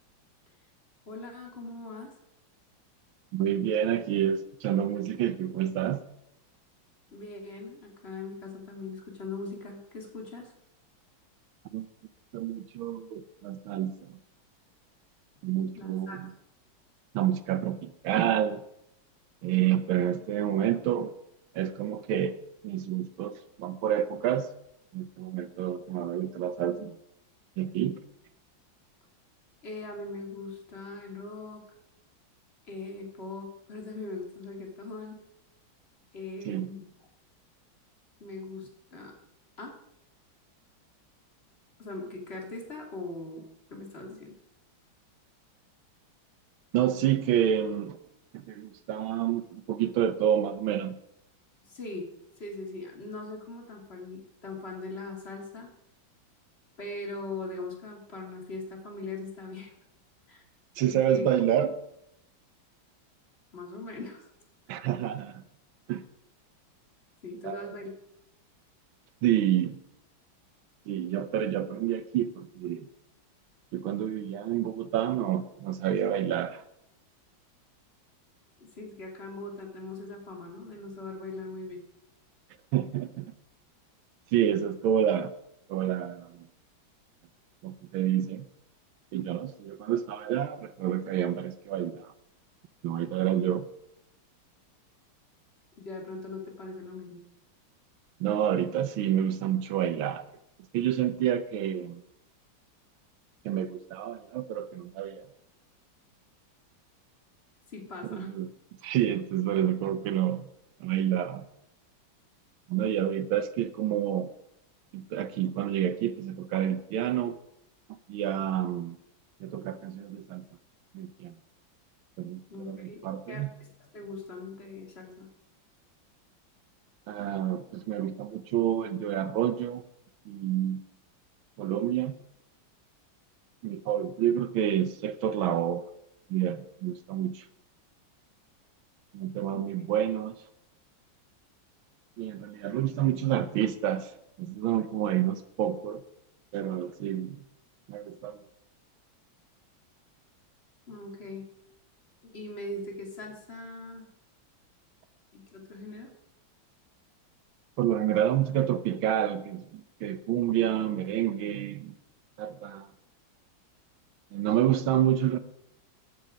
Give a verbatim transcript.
Hola, ¿cómo vas? Muy bien, aquí escuchando música y tú, ¿cómo estás? Bien, acá en mi casa también escuchando música. ¿Qué escuchas? Me gusta mucho la salsa, La mucho salsa. la música tropical, eh, pero en este momento es como que mis gustos van por épocas. En este momento que más me gusta la salsa. ¿Y aquí? Eh, a mí me gusta el rock, eh, pop, pero también me gusta el reggaetón. eh, Sí, Me gusta... Ah, o sea, ¿qué, qué artista o qué me estabas diciendo? no, sí que, que te gusta un poquito de todo más o menos. Sí, sí, sí, sí. No soy como tan fan, tan fan de la salsa, pero digamos que para una fiesta familiar está bien. ¿Sí sabes Eh, bailar? Más o menos. Sí, tú sabes bailar. Sí, sí, yo, pero yo aprendí aquí porque yo cuando vivía en Bogotá no, no sabía bailar. Sí, es que acá en Bogotá tenemos esa fama, ¿no? De no saber bailar muy bien. Sí, eso es como la, como la, como que te dice. Y yo, no sé, yo cuando estaba allá recuerdo que había hombres que bailaban. No bailaron yo. Ya de pronto no te parece lo mismo. No, ahorita sí me gusta mucho bailar. Es que yo sentía que, que me gustaba bailar, pero que no sabía. Sí pasa. Entonces, sí, entonces por eso como que no, no bailaba. No, y ahorita es que como aquí, cuando llegué aquí, empecé a tocar el piano y a, y a tocar canciones de salsa en el piano. Entonces, toda Ok. mi ¿Qué parte, artistas te gustan de salsa? ah, pues me gusta mucho el de Arroyo y Colombia. Mi favorito yo creo que es Héctor Lavoe, yeah, me gusta mucho. Tiene temas muy buenos y en realidad me gustan muchos artistas. Esos son como de unos pocos, pero sí, me gustan. Ok. Y me dijiste que salsa y qué otro género. Por lo general, música tropical, que es que cumbia, merengue, salsa. No me gusta mucho el reggaetón,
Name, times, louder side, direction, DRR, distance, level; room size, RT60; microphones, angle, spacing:
voice 1, 1.1-2.1 7.1-10.5 15.7-16.3 29.6-31.6 32.7-35.2 36.1-36.9 38.2-39.1 39.6-39.7 41.8-43.4 43.7-44.4 51.6-52.1 52.4-55.7 56.8-59.7 60.3-60.4 60.8-61.3 63.5-64.3 67.2-67.9 78.6-81.8 95.8-97.2 107.7-108.3 122.5-123.0 123.3-125.3 139.5-139.6 150.9-151.4 152.2-154.1 155.3-156.1, left 3 dB, 30° left, 1 dB, 3.0 m, -40 dB
voice 2, 3.3-6.0 11.7-11.9 12.3-14.2 15.4-16.3 17.1-18.6 19.4-21.1 21.5-22.4 22.6-24.5 24.9-27.0 27.6-28.0 36.4-36.7 46.7-48.0 48.3-51.0 60.8-61.8 64.7-65.4 65.9-66.0 67.4-67.7 69.2-69.8 70.9-72.9 73.7-76.6 82.7-83.3 84.3-85.3 85.7-86.5 87.6-88.5 89.1-92.1 92.8-93.6 98.2-100.2 100.7-102.0 103.4-105.2 108.1-108.5 108.8-110.4 110.8-111.4 112.7-114.3 114.9-117.4 118.1-119.0 119.4-120.4 120.9-121.3 122.2-123.5 127.1-129.8 130.3-130.8 131.6-132.1 133.6-135.8 136.3-137.5 139.1-140.3 142.2-144.1 144.4-146.0 146.5-147.4 147.9-148.4 157.8-161.9 162.4-162.9 164.3-165.4, right 10 dB, 90° right, 8 dB, 1.6 m, -28 dB
14.5 x 10.5 x 5.1 m, 0.80 s
omnidirectional pair, 2.2 m